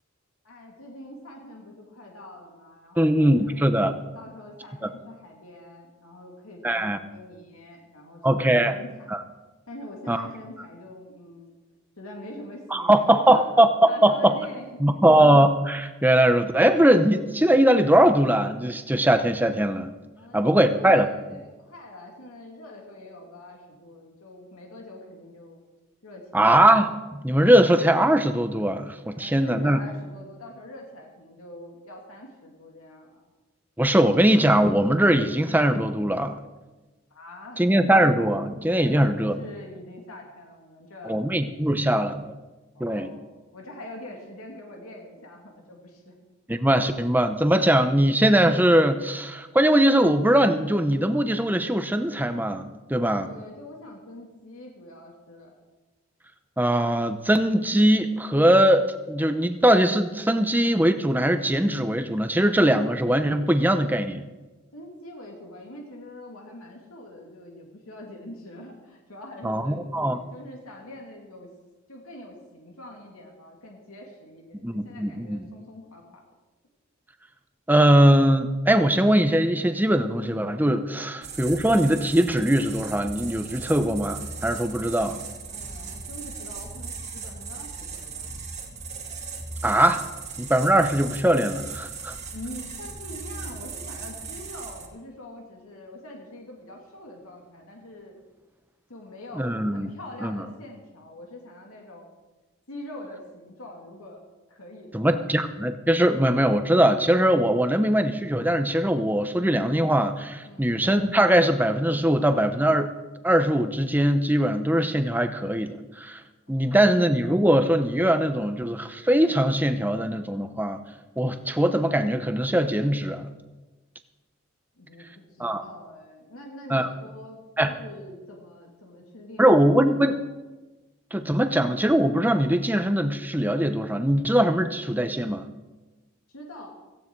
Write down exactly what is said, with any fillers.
哎，最近夏天不是快到了吗？然后嗯嗯，是的，到时候夏是的，天去海边，然后可以做比哎基尼，然后去健，OK，身材。但是我现在身材就嗯，实在没什么喜欢的，想什么劲？哦，原来如此。哎，不是，你现在意大利多少度了？就就夏天夏天了啊，不过也嗯，快了。对，快了，现在热的时候也有个二十度，就没多久肯定就热起来了。啊，你们热的时候才二十多度啊！我呃，天呐，那现在二十多度，到时候热起来可能就要三十度这样了。不是，我跟你讲，我们这儿已经三十多度了，啊，今天三十度啊，今天已经很热，是不是已经夏天了？我们这，我们已经入夏了。对，哦，我这还有点时间给我练一下呢，这不是？行吧行吧，怎么讲？你现在是，关键问题是我不知道你就你的目的是为了秀身材嘛，对吧？对，就我想增肌，主要是，啊、增肌和就是你到底是增肌为主呢，还是减脂为主呢？其实这两个是完全不一样的概念。增肌为主吧，因为其实我还蛮瘦的，就也不需要减脂，主要还是增肌，哦，就是想练的有就更有形状一点嘛，更结实一点，就嗯现在感觉嗯嗯。松松垮垮的。嗯，哎，我先问一些一些基本的东西吧，就是比如说你的体脂率是多少？你有去测过吗？还是说不知道？哎呀，真不知道，我可能体脂百分之二十左右吧。啊？你百分之二十就不需要脸了？嗯，但不一样，我是想要肌肉，不是说我只是我现在只是一个比较瘦的状态，但是就没有很嗯漂亮的嗯，线条，我是想要那种肌肉的形状，如果可以的怎么话。讲呢？其实没有没有，我知道，其实我我能明白你需求，但是其实我说句良心话，女嗯，生大概是百分之十五到百分之二二十五之间，基本上都是线条还可以的。你但是呢，你如果说你又要那种就是非常线条的那种的话，我我怎么感觉可能是要减脂啊？我不知啊，道哎，那那嗯，你说就哎，是怎么怎么去不是练我问问，就怎么讲呢？其实我不知道你对健身的知识了解多少，你知道什么是基础代谢吗？知道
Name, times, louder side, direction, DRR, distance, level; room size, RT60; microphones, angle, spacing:
voice 1, 0.4-3.6 4.1-9.1 9.7-11.6 12.0-13.5 13.8-15.1 20.2-25.6 26.0-26.5 29.0-33.2 37.1-37.6 38.8-41.2 42.7-43.3 43.5-46.2 53.2-55.5 64.7-71.5 71.9-76.2 80.9-81.1 85.5-88.4 92.3-98.1 98.9-102.1 102.7-104.2 104.5-105.2 110.4-110.7 116.5-116.9 124.8-129.6 129.9-130.3 136.3-136.7, left 1 dB, 85° left, 0 dB, 2.6 m, -44 dB
voice 2, 3.0-3.9 4.8-4.9 6.6-7.0 8.2-8.7 9.1-9.2 10.1-10.3 12.7-14.3 14.8-19.9 20.3-21.1 26.3-29.8 33.8-36.4 37.6-39.4 41.0-42.2 42.8-43.1 46.5-53.3 56.6-64.2 69.4-70.2 74.6-75.4 77.7-85.2 89.6-90.0 90.4-92.2 99.3-99.9 100.2-100.4 104.9-112.9 113.2-116.2 116.5-120.8 121.2-123.3 125.4-125.6 126.7-126.9 127.6-127.7 129.4-130.1 131.1-135.5, right 1 dB, 10° right, 8 dB, 0.8 m, -21 dB
sound 1, 81.2-94.9, right 4 dB, 30° right, 2.2 m, -38 dB
17.0 x 15.5 x 4.7 m, 1.2 s
head